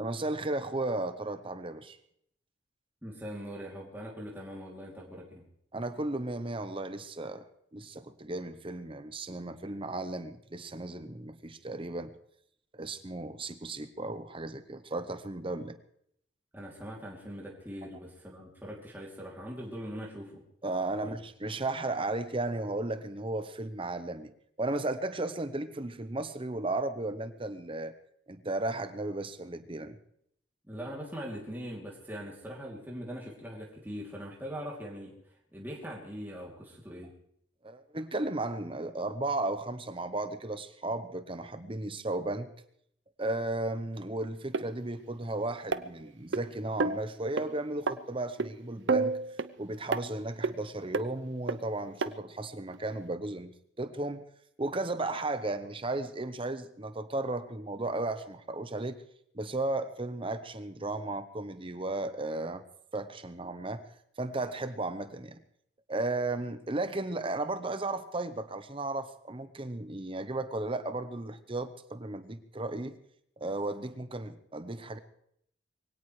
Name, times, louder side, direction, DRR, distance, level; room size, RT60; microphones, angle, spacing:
voice 1, 0.0-2.0 5.7-7.4 7.7-12.1 12.7-15.8 20.6-24.3 24.6-27.9 28.3-30.0 37.6-42.5 43.2-49.1 49.6-53.5 53.8-54.2 54.6-59.0 59.3-62.6 62.9-63.9 64.2-65.4 65.9-73.0 73.4-75.0, right 2 dB, 25° right, 10 dB, 0.9 m, -35 dB
voice 2, 3.0-5.4 16.5-20.4 21.0-21.1 30.7-35.1 35.5-37.1, equal, 10° right, -3 dB, 2.8 m, -41 dB
sound 1, 44.5-44.6 45.7-46.4 46.8-47.0 47.4-47.5 47.9-48.0 48.4-48.5 48.9-49.5 49.9-50.0 50.4-50.5 50.9-51.1 51.5-51.6 52.0-52.1 52.7-52.8, right 4 dB, 65° right, 0.7 m, -29 dB
23.0 x 17.5 x 3.2 m, 0.71 s
head